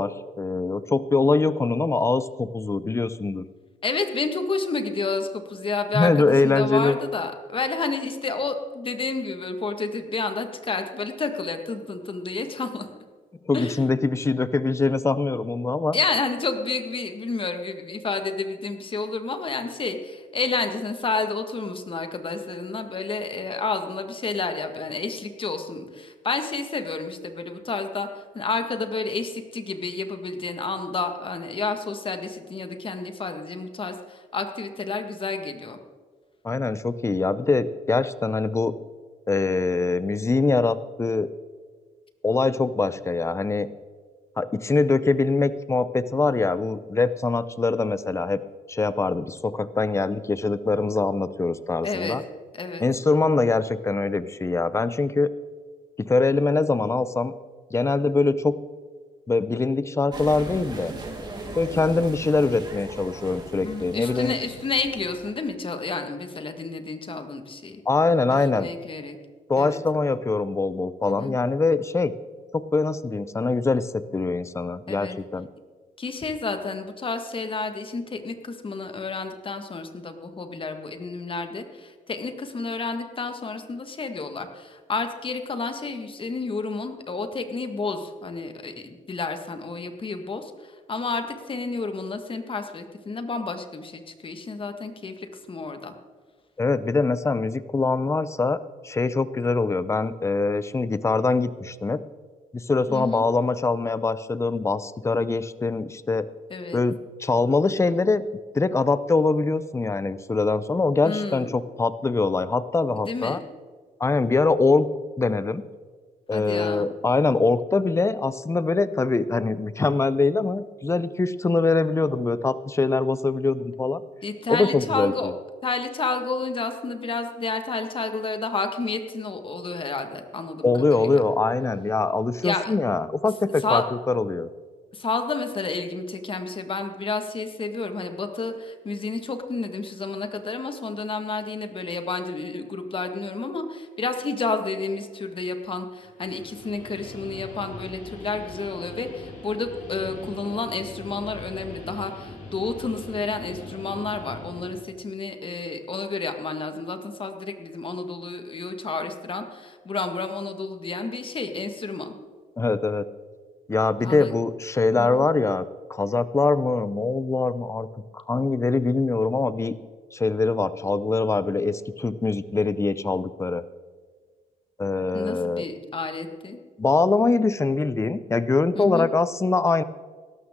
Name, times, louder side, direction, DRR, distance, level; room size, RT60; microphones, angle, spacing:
voice 1, 0.0-3.4 5.9-7.0 13.5-16.0 36.4-38.7 39.3-41.3 42.2-43.7 44.4-48.4 48.7-52.2 52.8-55.3 56.0-57.3 57.7-58.6 59.3-60.9 61.6-64.3 67.9-68.7 69.5-72.1 72.5-75.5 96.6-102.0 102.5-106.3 106.7-108.2 108.5-113.4 114.0-114.9 115.2-115.6 116.3-124.0 124.5-125.3 130.6-134.5 162.6-163.0 163.7-167.9 168.1-169.7 170.1-173.6 174.8-175.7 176.8-179.8, left 3 dB, 20° left, 15 dB, 0.6 m, -23 dB
voice 2, 3.8-12.9 13.5-13.8 15.9-35.8 51.8-52.2 52.5-52.8 63.6-67.8 68.5-69.2 69.6-69.8 71.0-71.3 74.9-75.2 76.0-95.9 102.9-103.3 106.5-106.8 111.0-111.5 113.1-113.4 116.3-116.9 124.2-125.3 125.6-131.2 132.4-132.7 133.6-133.8 134.9-162.1 164.0-164.3 165.0-165.2 175.1-176.6 178.7-179.1, left 4 dB, 35° left, 7 dB, 1.6 m, -30 dB
sound 1, 60.1-65.3, right 2 dB, 30° right, 3.9 m, -38 dB
Guitar, 146.0-154.8, left 3 dB, 65° left, 5.2 m, -41 dB
17.5 x 13.0 x 3.7 m, 1.5 s
cardioid pair, 85°, 15 cm